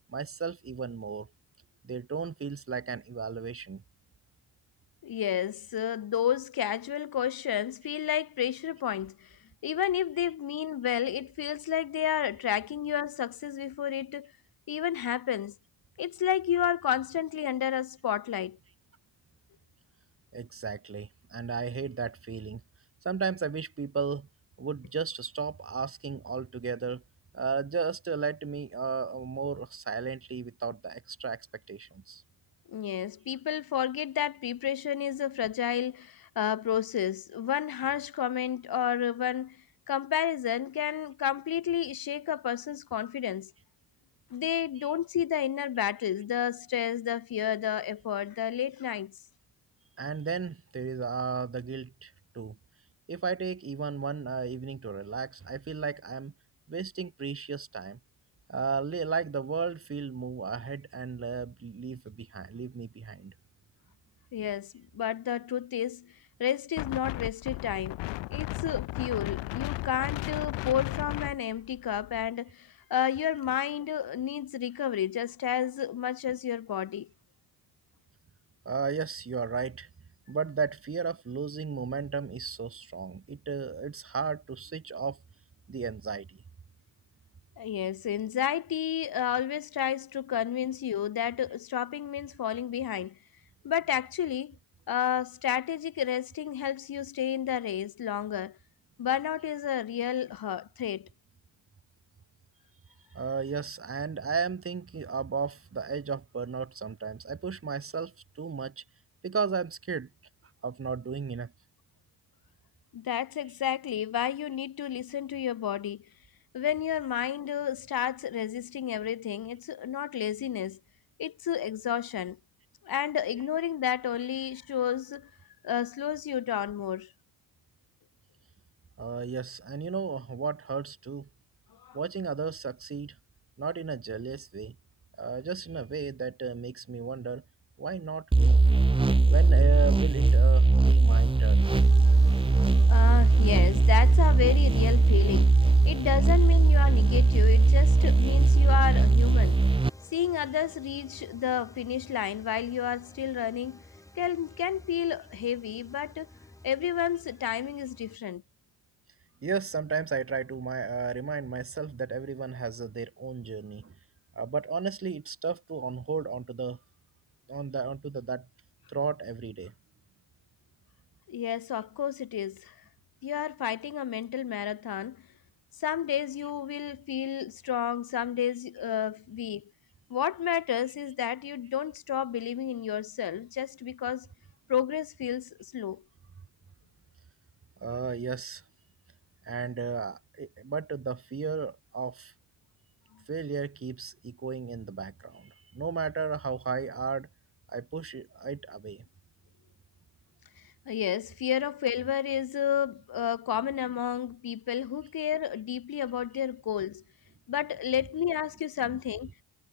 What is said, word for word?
myself even more. Their tone feels like an evaluation. Yes, uh, those casual questions feel like pressure points. Even if they mean well, it feels like they are tracking your success before it even happens. It's like you are constantly under a spotlight. Exactly. And I hate that feeling. Sometimes I wish people would just stop asking altogether. Uh, just uh, let me uh, more silently without the extra expectations. Yes, people forget that preparation is a fragile uh, process. One harsh comment or one comparison can completely shake a person's confidence. They don't see the inner battles, the stress, the fear, the effort, the late nights. And then there is uh, the guilt too. If I take even one uh, evening to relax, I feel like I'm wasting precious time. Uh, li- like the world feel move ahead and uh, leave behind, leave me behind. Yes, but the truth is, rest is not wasted time. It's uh, fuel. You can't uh, pour from an empty cup, and uh, your mind uh, needs recovery just as much as your body. Uh, yes, you are right. But that fear of losing momentum is so strong. It uh, it's hard to switch off the anxiety. Yes, anxiety uh, always tries to convince you that uh, stopping means falling behind. But actually, uh, strategic resting helps you stay in the race longer. Burnout is a real uh, threat. Uh, yes, and I am thinking above the edge of burnout sometimes. I push myself too much because I'm scared of not doing enough. That's exactly why you need to listen to your body. When your mind uh, starts resisting everything, it's not laziness, it's uh, exhaustion. And ignoring that only shows uh, slows you down more. Uh, yes, and you know what hurts too? Watching others succeed, not in a jealous way, uh, just in a way that uh, makes me wonder why not me? When uh, will it uh, be my turn? Uh, yes, that's a very real feeling. It doesn't mean you are negative, it just means you are human. Seeing others reach the finish line while you are still running can, can feel heavy, but everyone's timing is different. Yes, sometimes I try to my, uh, remind myself that everyone has uh, their own journey, uh, but honestly, it's tough to on hold onto the on the onto the that thought every day. Yes, of course it is. You are fighting a mental marathon. Some days you will feel strong, some days uh, weak. What matters is that you don't stop believing in yourself just because progress feels slow. Uh, yes, and uh, i- but the fear of failure keeps echoing in the background. No matter how high hard I push it it away. Yes, fear of failure is uh, uh, common among people who care deeply about their goals. But let me ask you something.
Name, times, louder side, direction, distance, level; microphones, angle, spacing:
voice 1, 0.1-1.3 1.8-3.8 20.3-22.6 23.1-24.3 24.6-27.0 27.3-32.2 50.0-52.6 53.1-56.3 56.7-58.0 58.5-63.3 78.7-79.9 80.3-85.2 85.7-86.4 103.1-108.1 108.4-108.8 109.2-110.1 110.6-111.5 123.4-123.5 129.0-131.3 131.9-133.2 133.6-134.8 135.2-137.4 137.8-138.7 139.3-141.7 159.4-163.9 164.4-166.8 167.5-168.5 168.9-169.7 187.8-188.6 189.4-192.3 193.3-197.3 197.7-199.0 201.6-201.7 208.0-208.1 208.8-209.0, right 5 dB, 30° right, 3.7 m, -34 dB
voice 2, 5.0-9.3 9.6-14.3 14.7-15.5 16.0-18.6 32.7-39.6 39.9-43.5 44.3-49.1 64.3-66.1 66.4-68.0 68.3-77.1 87.6-93.1 93.6-94.5 94.9-98.6 99.0-101.1 112.9-116.0 116.5-120.8 121.2-122.4 122.8-125.3 125.6-127.1 131.8-132.0 142.9-145.5 145.8-149.6 150.1-153.8 154.1-156.3 156.6-158.4 171.3-172.7 173.2-175.2 175.8-179.7 180.1-184.3 184.7-186.0 200.9-207.0 207.5-209.3, left 10 dB, 55° left, 3.2 m, -31 dB
Wind, 66.8-72.3, left 19 dB, 75° left, 1.3 m, -35 dB
sound 1, 138.3-149.9, right 3 dB, 10° right, 0.9 m, -20 dB
sound 2, 141.6-158.2, left 1 dB, 5° left, 6.3 m, -48 dB
supercardioid pair, 85°, 43 cm